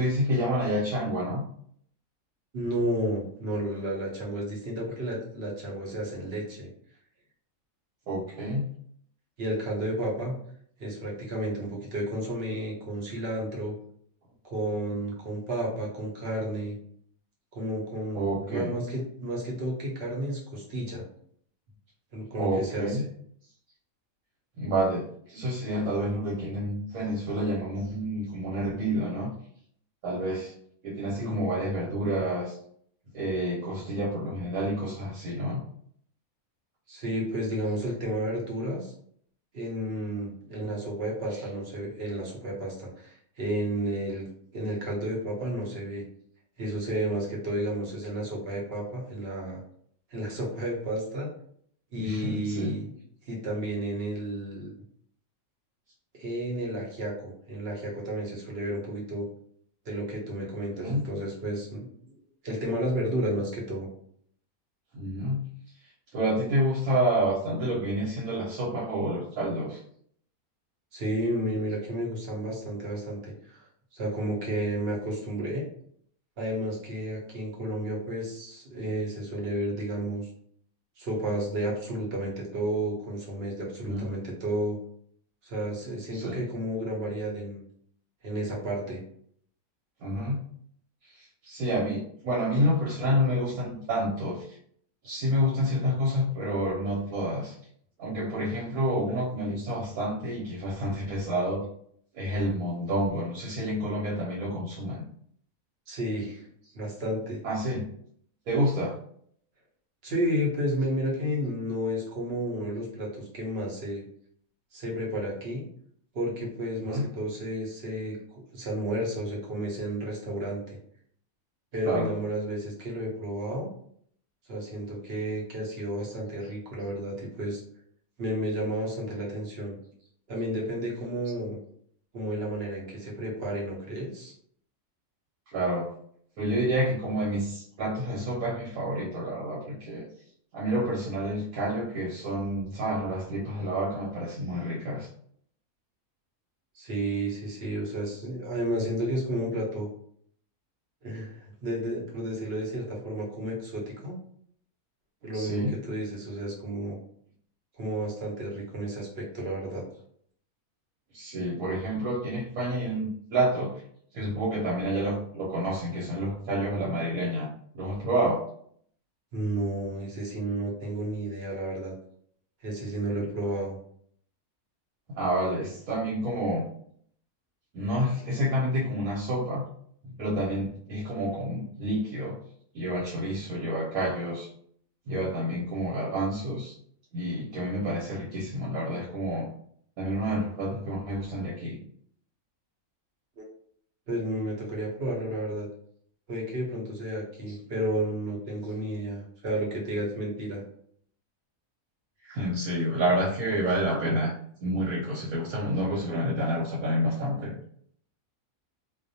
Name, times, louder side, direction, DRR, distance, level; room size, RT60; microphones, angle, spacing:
voice 1, 0.0-1.4 8.1-8.7 18.1-18.7 22.4-23.0 24.6-25.0 25.3-29.3 30.0-30.5 30.8-32.6 33.1-35.6 40.6-40.7 52.0-52.8 60.7-61.0 64.9-65.4 66.1-69.8 83.8-84.0 86.1-86.4 90.0-90.4 91.0-94.6 95.0-97.6 98.0-101.6 102.1-105.0 107.4-107.9 108.5-108.9 116.9-117.1 121.8-122.1 135.5-135.9 136.4-140.1 140.5-145.1 155.3-155.7 161.1-163.7 164.1-167.5 167.7-168.4 175.1-176.7 177.7-179.6 180.0-182.4 182.7-184.5 185.1-186.8 187.1-189.5 190.0-191.8 197.4-197.6 202.2-204.3 204.6-207.6, equal, 90° right, -5 dB, 1.1 m, -29 dB
voice 2, 2.5-6.7 9.4-10.3 10.8-13.8 14.4-16.8 17.5-21.0 22.1-23.0 31.2-31.4 36.9-38.9 39.5-44.3 44.5-46.0 46.6-49.6 50.1-51.3 51.9-52.9 53.2-54.7 56.1-59.3 59.9-62.1 62.4-63.9 70.9-73.6 73.9-75.6 76.4-80.3 81.0-84.8 85.4-87.6 88.2-89.0 105.9-106.5 106.7-107.4 110.0-114.0 114.7-115.6 116.1-120.8 121.7-123.7 124.5-127.6 128.2-129.8 130.3-131.6 132.1-134.3 146.7-149.9 151.0-154.2 155.2-157.0 157.8-159.8 169.3-171.9 172.6-173.8 193.4-193.5 194.1-195.7 196.3-200.6, right 1 dB, 55° right, -2 dB, 0.8 m, -32 dB
2.4 x 2.1 x 2.7 m, 0.63 s
omnidirectional pair, 1.5 m